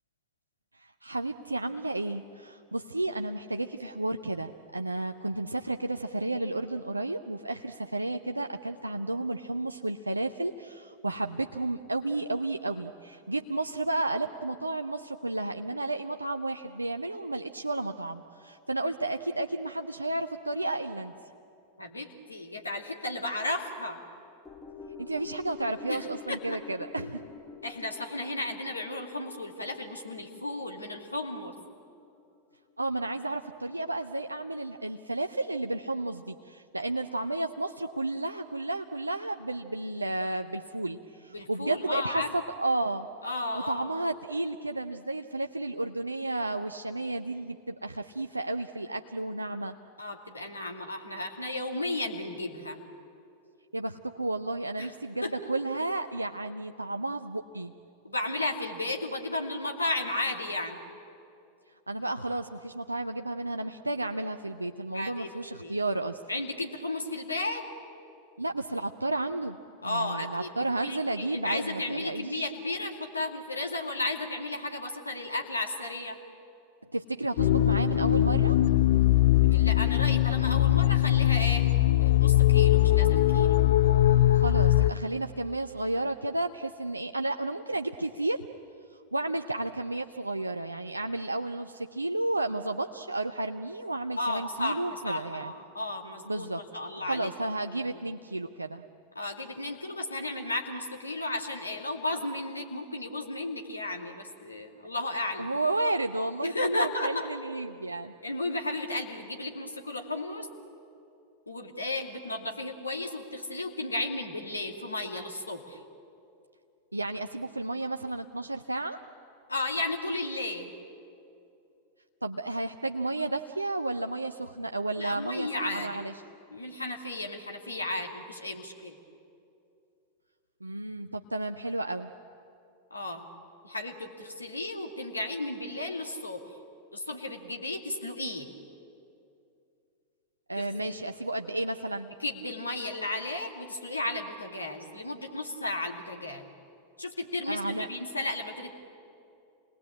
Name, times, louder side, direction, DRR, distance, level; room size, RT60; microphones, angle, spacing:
voice 1, 0.7-21.1 25.0-27.3 32.8-42.2 42.6-43.1 43.5-49.7 53.7-55.2 55.5-57.7 61.9-66.2 68.4-72.4 76.9-78.5 84.3-88.5 88.9-95.5 96.3-96.6 97.1-98.8 105.4-108.1 116.9-119.0 122.2-126.1 130.6-132.1 140.5-142.1 147.5-147.9, right 2 dB, 85° right, 6 dB, 0.6 m, -32 dB
voice 2, 21.8-24.0 25.9-26.0 26.3-26.6 27.0-27.1 27.6-31.5 41.3-42.3 43.2-44.1 50.0-52.8 54.8-54.9 55.2-55.5 58.0-60.8 64.9-65.3 65.6-65.8 66.3-67.6 69.8-70.5 70.8-76.2 79.4-81.7 82.0-83.6 94.2-96.5 96.7-97.3 97.9-98.0 99.2-105.5 106.4-107.3 108.2-110.5 111.5-115.8 119.5-120.7 125.0-126.0 126.5-129.0 132.9-133.2 133.6-136.4 136.9-138.5 140.5-140.9 142.2-146.5 147.0-148.7, left 2 dB, 80° left, 2 dB, 2.4 m, -34 dB
sound 1, 24.5-32.9 33.2-33.3, left 5 dB, 15° left, 3.3 m, -47 dB
sound 2, 77.4-84.9, left 14 dB, 55° left, 0.8 m, -21 dB
28.0 x 20.0 x 8.7 m, 2.5 s
figure-of-eight pair, 90°, 0 cm